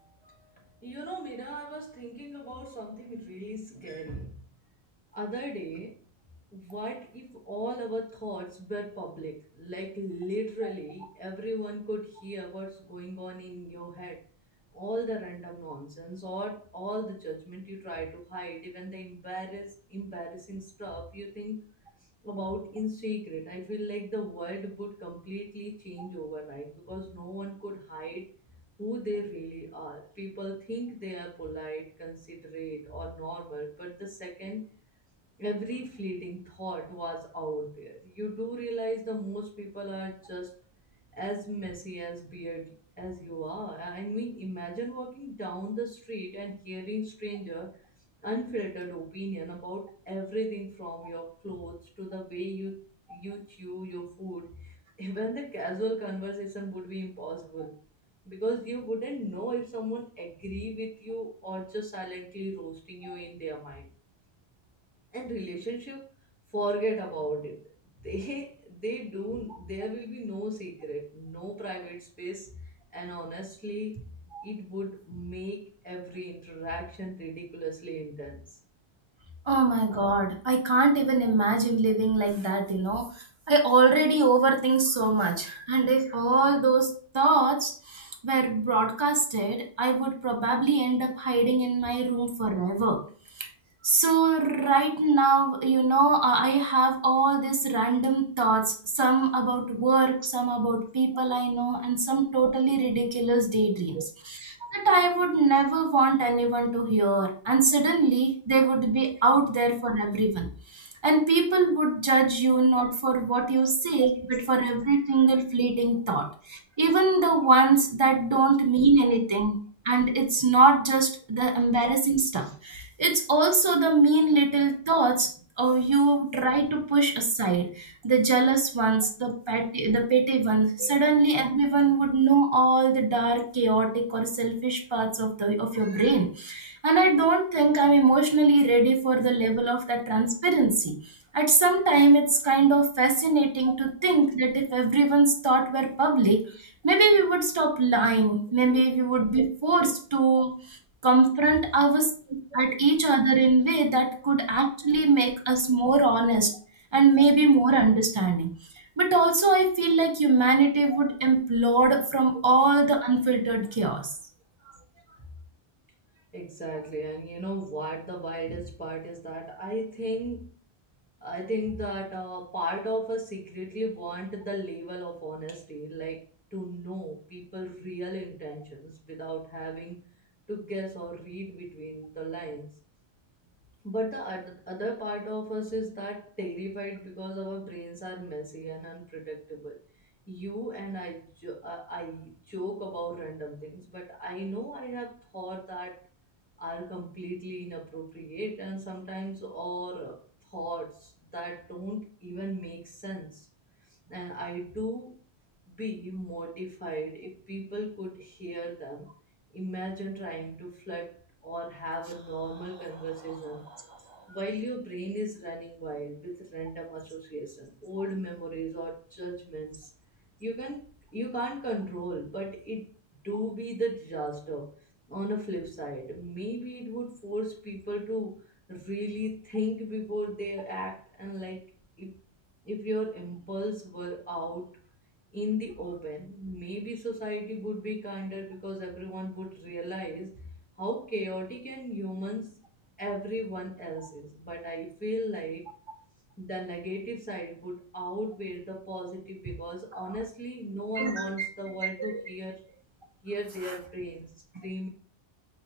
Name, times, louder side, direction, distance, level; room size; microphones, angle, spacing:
voice 1, 0.8-4.4 5.1-6.0 6.5-14.2 14.7-21.6 22.2-28.3 28.8-34.7 35.4-40.5 41.1-47.7 48.2-57.7 58.2-63.9 65.1-66.0 66.5-67.6 68.0-72.6 72.9-74.0 74.4-78.4 91.9-92.0 103.7-104.0 109.2-109.3 113.2-113.7 114.2-114.3 114.7-114.8 125.9-126.0 130.8-130.9 139.6-139.7 148.7-148.8 149.7-149.9 154.0-154.1 154.8-154.9 160.3-160.5 162.3-162.4 166.3-170.6 171.2-176.2 176.5-180.1 180.5-182.7 183.8-189.8 190.3-196.0 196.6-203.5 204.1-205.2 205.8-209.1 209.5-211.2 211.4-213.7 214.3-219.9 220.4-220.8 221.1-222.9 223.2-224.8 225.1-228.4 228.7-231.7 232.0-232.1 232.6-234.7 235.3-240.4 240.8-242.5 243.0-245.7 246.4-252.7 253.2-254.9, right 1 dB, 10° left, 0.9 m, -36 dB
voice 2, 79.5-93.0 93.4-93.5 93.8-104.0 104.7-119.6 119.8-141.0 141.3-150.8 151.0-152.1 152.5-156.5 156.9-158.6 159.0-164.1 251.0-251.5 252.0-252.2, right 3 dB, 35° right, 0.5 m, -22 dB
5.0 x 2.7 x 2.8 m
omnidirectional pair, 1.2 m